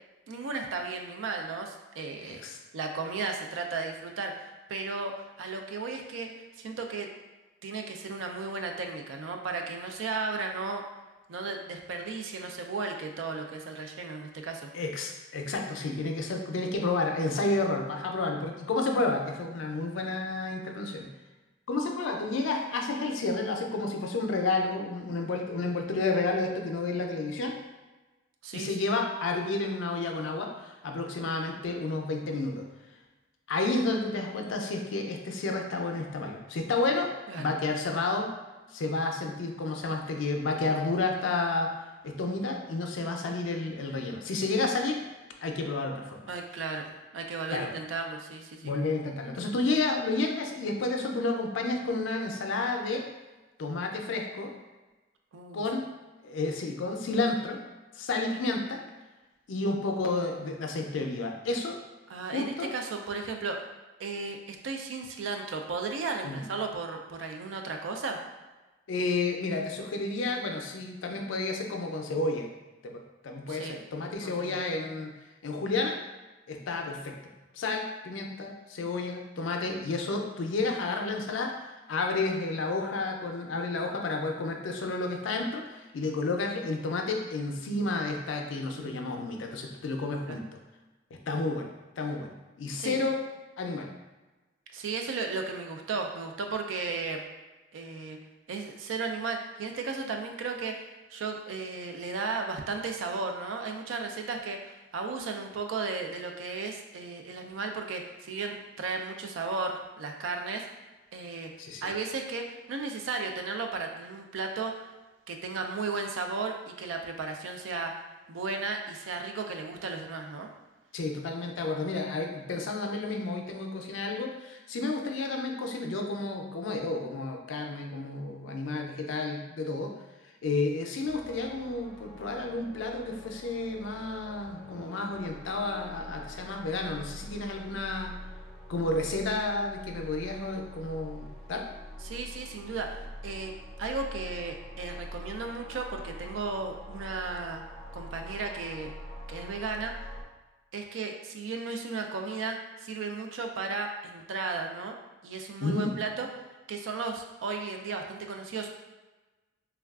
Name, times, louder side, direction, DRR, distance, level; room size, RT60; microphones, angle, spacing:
voice 1, 0.3-2.4 2.7-5.1 5.4-7.1 7.6-10.8 11.3-14.7 28.4-28.8 37.3-37.5 46.3-48.7 55.3-55.6 62.1-63.6 64.0-68.2 73.5-73.8 74.2-74.6 88.7-89.0 90.3-90.4 92.7-93.0 94.7-97.2 97.7-98.2 98.5-100.8 101.1-110.7 111.1-111.5 111.8-114.8 115.3-117.9 118.3-120.5 142.0-143.5 143.8-147.6 147.9-148.9 149.3-149.9 150.7-154.9 155.2-156.3 156.7-158.7, right 4 dB, 80° right, 3 dB, 0.4 m, -35 dB
voice 2, 2.3-2.6 14.7-21.1 21.7-27.6 28.5-32.6 33.5-37.1 37.4-38.3 38.7-41.7 42.0-45.0 45.4-46.3 47.5-47.7 48.6-53.0 53.6-54.5 55.5-55.9 56.2-57.6 58.0-58.8 59.5-61.8 62.3-62.7 66.2-66.4 68.9-72.5 72.8-75.1 75.4-76.0 76.5-77.2 77.5-81.6 81.9-90.4 91.3-91.7 92.0-93.2 93.6-93.9 111.6-111.9 120.9-129.9 130.4-138.1 138.7-141.7 155.6-155.9, left 3 dB, 75° left, 3 dB, 0.4 m, -31 dB
sound 1, 131.1-150.2, equal, ahead, 0.5 m, -45 dB
3.4 x 2.3 x 2.3 m, 1.2 s
head